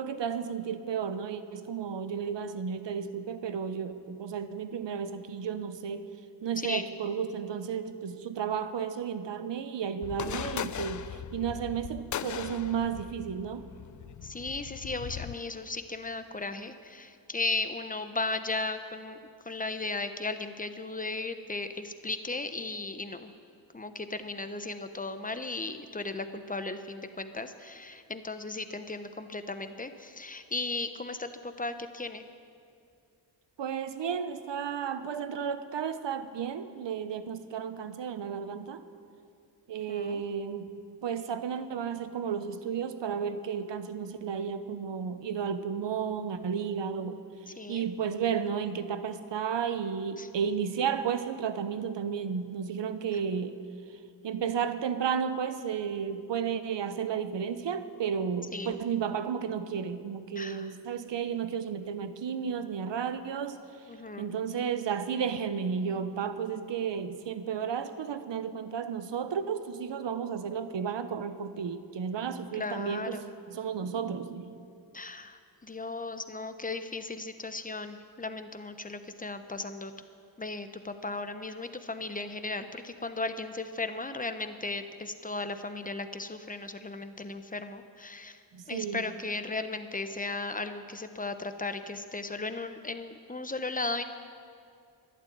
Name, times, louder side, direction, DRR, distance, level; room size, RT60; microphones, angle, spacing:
voice 1, 0.0-6.1 6.4-13.6 33.6-38.8 39.7-40.7 41.0-47.2 47.7-53.6 54.2-63.6 64.2-74.5 88.5-89.0, right 7 dB, 65° right, 11 dB, 1.0 m, -33 dB
sound 1, 10.0-15.3, left 10 dB, 40° left, 0.4 m, -39 dB
voice 2, 14.2-19.2 19.4-23.3 23.7-32.2 40.0-40.2 47.5-47.8 50.2-50.3 58.5-58.8 60.4-60.7 63.9-64.3 72.6-73.3 74.9-79.9 80.4-88.4 88.7-94.0, left 3 dB, 15° left, 9 dB, 1.0 m, -36 dB
12.0 x 11.5 x 9.3 m, 2.4 s
cardioid pair, 80°, 47 cm